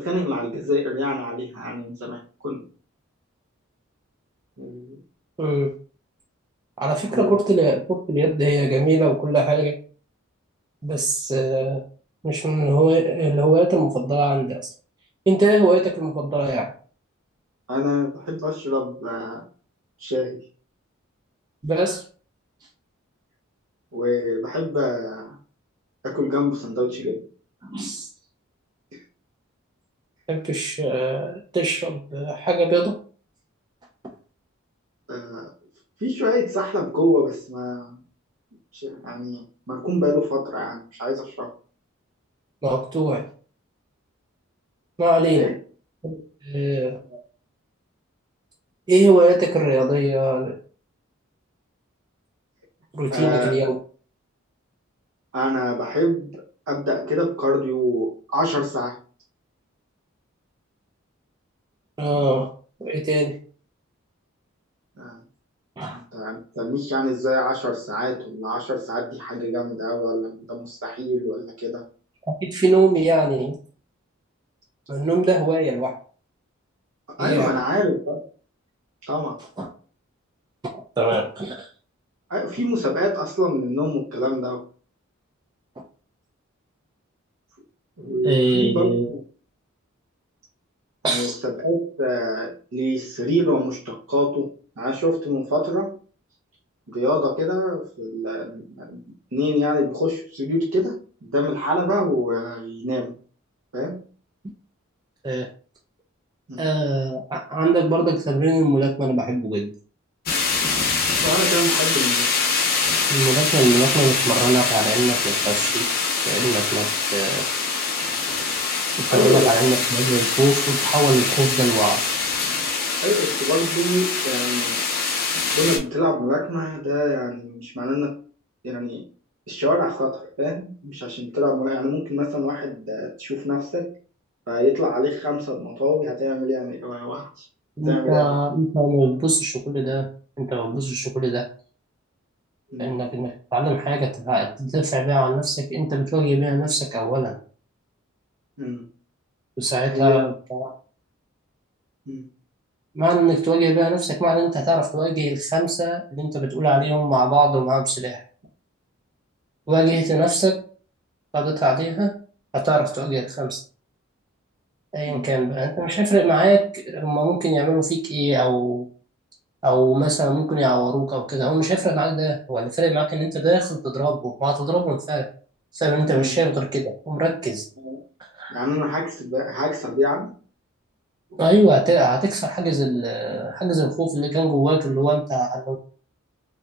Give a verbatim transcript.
باتخانق مع الجزائر يعني عليها يعني من زمان كنت. مم. على فكرة كرة ال- كرة اليد هي جميلة وكل حاجة، بس آه، مش من الهوا- الهوايات المفضلة عندي أصلا. أنت إيه هوايتك المفضلة يعني؟ أنا بحب أشرب آه، شاي، بس وبحب آه، آكل جنبه سندوتش جبن. متحبش آه، تشرب حاجة بيضة؟ آه، في شوية سحلب جوه بس ما مش يعني مركون بقاله فترة يعني مش عايز أشربه. مقطوع. ما علينا. إيه؟ آه، إيه هواياتك الرياضية؟ روتينك آه اليوم؟ أنا بحب أبدأ كده بكارديو عشر ساعات. آه، وإيه تاني؟ آه، أنت ما تسألنيش يعني إزاي عشر ساعات، ولا عشر ساعات دي حاجة جامدة أوي، ولا ده مستحيل ولا كده. أكيد في نوم يعني، النوم ده هواية لوحده. إيه أيوة ما أنا يعني؟ عارف بقى. طبعا. تمام. أيوة في مسابقات أصلا للنوم والكلام ده، وفي برضه إيه. مسابقات آه، للسرير ومشتقاته. أنا شفت من فترة رياضة كده في ال- اتنين يعني بيخشوا سرير كده قدام الحلبة ويناموا، فاهم؟ إيه. مم. آه عندك برضك تمرين الملاكمة، أنا بحبه جدا. وأنا كمان بحب الموسيقى. الملاكمة الملاكمة بتمرنك على إنك تتخسي، إنك ما ت- بتمرنك أيوة. على إنك تواجه الخوف وتحول الخوف ده لوعي. أيوة بس برضه يعني كونك بتلعب ملاكمة ده يعني مش معناه إنك يعني الشوارع خطر، فاهم؟ مش عشان بتلعب ملاكمة يعني ممكن مثلا واحد آه، تشوف نفسك فيطلع عليك خمسة مطاوي، هتعمل إيه يعني يا وحش؟ أنت هتعمل إيه يا أخوي؟ أنت ما بتبصش لكل ده، أنت ما بتبصش لكل ده. مم. لأنك إنك تتعلم حاجة تدافع تدافع بيها عن نفسك، أنت بتواجه بيها نفسك أولا، مم. هي. وساعتها مم. معنى إنك تواجه بيها نفسك معنى إن أنت هتعرف تواجه الخمسة اللي أنت بتقول عليهم مع بعض ومعاهم سلاح. واجهت نفسك، قضيت عليها، هتعرف تواجه الخمسة. ايا مم. كان بقى، انت مش هيفرق معاك هما ممكن يعملوا فيك ايه، او او مثلا ممكن يعوروك او كده، هو مش هيفرق معاك ده. هو اللي فارق معاك ان انت داخل تضربهم، وهتضربهم فعلا، بسبب ان انت مش مم. شايف غير كده ومركز. يعني انا هكسب هكسب يعني. ايوه، هت- هتكسر حاجز ال- حاجز الخوف اللي كان جواك، اللي هو انت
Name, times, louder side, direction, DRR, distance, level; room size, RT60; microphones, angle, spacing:
voice 1, 0.0-2.6 4.6-5.0 7.1-7.4 17.7-19.4 20.0-20.4 23.9-25.4 26.0-27.3 35.1-35.5 36.0-38.0 38.7-41.5 45.3-45.5 47.1-47.2 53.1-53.7 55.3-59.0 65.0-65.2 65.9-71.8 77.2-78.3 79.0-79.4 82.3-84.6 88.0-89.2 91.0-96.0 96.9-99.0 99.3-103.1 103.7-104.0 106.5-106.6 111.2-112.3 119.1-119.8 123.0-124.8 125.6-128.2 128.6-129.0 129.5-133.9 134.5-137.4 137.8-138.4 142.7-142.9 148.6-148.8 149.9-150.3 152.1-152.3 165.0-165.3 176.1-176.4 177.8-178.0 178.5-180.3 181.3-181.4, left 1 dB, 75° right, -2 dB, 0.7 m, -25 dB
voice 2, 5.4-5.7 6.8-9.8 10.8-11.8 12.2-14.6 15.3-16.7 21.6-22.0 27.7-28.1 30.3-33.0 42.6-43.3 45.0-45.5 46.0-47.0 48.9-50.6 52.9-53.8 62.0-62.5 62.8-63.4 65.8-66.0 72.4-73.5 74.9-76.0 77.2-77.6 79.6-79.7 81.0-81.7 88.2-89.1 91.0-91.4 105.2-105.5 106.6-109.7 113.1-115.8 116.3-117.4 119.0-122.0 137.8-140.1 140.4-141.5 142.8-147.3 149.6-150.7 153.0-158.2 159.7-160.6 161.3-162.2 162.5-163.6 164.9-168.9 169.6-175.3 175.7-177.6 178.4-178.6 181.4-185.8, right 2 dB, 20° right, 0 dB, 0.3 m, -21 dB
sound 1, 110.3-125.8, left 4 dB, 45° left, 0.7 m, -23 dB
3.5 x 2.7 x 2.3 m, 0.39 s
head